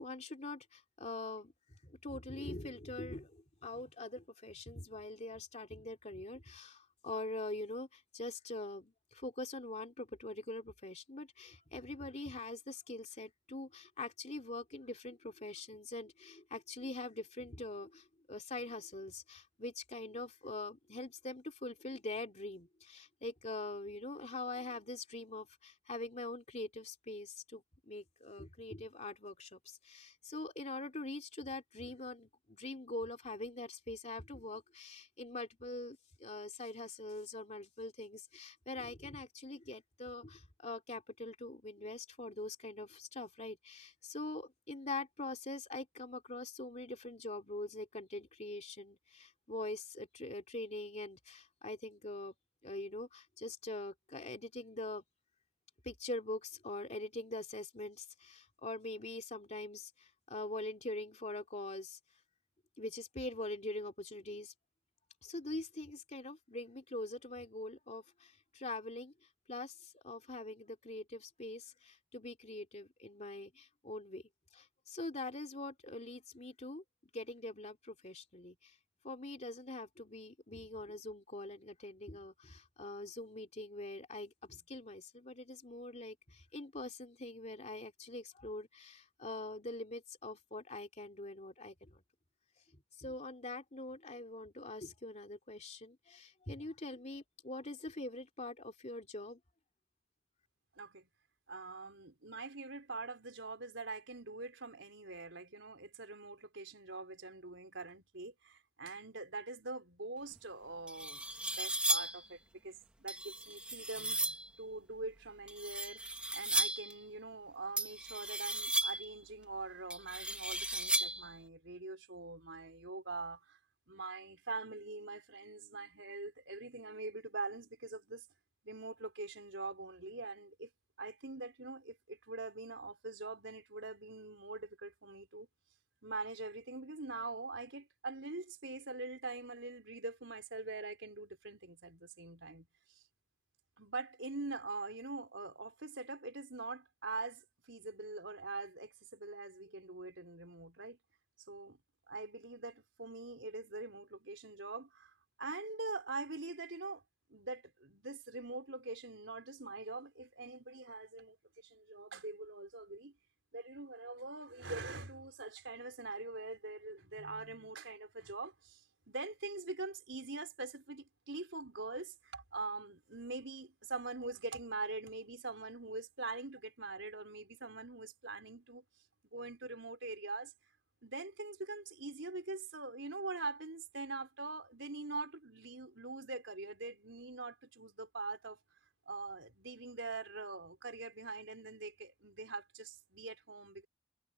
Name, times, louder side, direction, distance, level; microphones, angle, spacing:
voice 1, 0.0-1.5 1.8-52.3 52.6-55.0 55.8-62.0 62.8-64.5 65.2-69.1 69.5-74.2 74.5-76.8 77.1-78.8 79.0-92.0 93.0-99.4, left 2 dB, 35° left, 2.8 m, -44 dB
voice 2, 100.8-101.1 101.5-116.0 116.3-123.6 123.9-128.3 128.6-130.7 131.0-135.5 136.0-142.7 143.8-147.4 147.7-151.0 151.5-151.8 152.1-155.1 155.4-157.0 157.3-161.4 161.6-163.1 163.5-168.8 169.1-178.8 179.3-180.5 181.0-188.6 189.1-193.9, right 3 dB, 70° right, 4.5 m, -43 dB
sound 1, 110.4-110.5 110.9-112.3 113.1-114.5 115.5-116.9 117.8-119.1 119.9-121.3, right 1 dB, 5° right, 1.3 m, -35 dB
head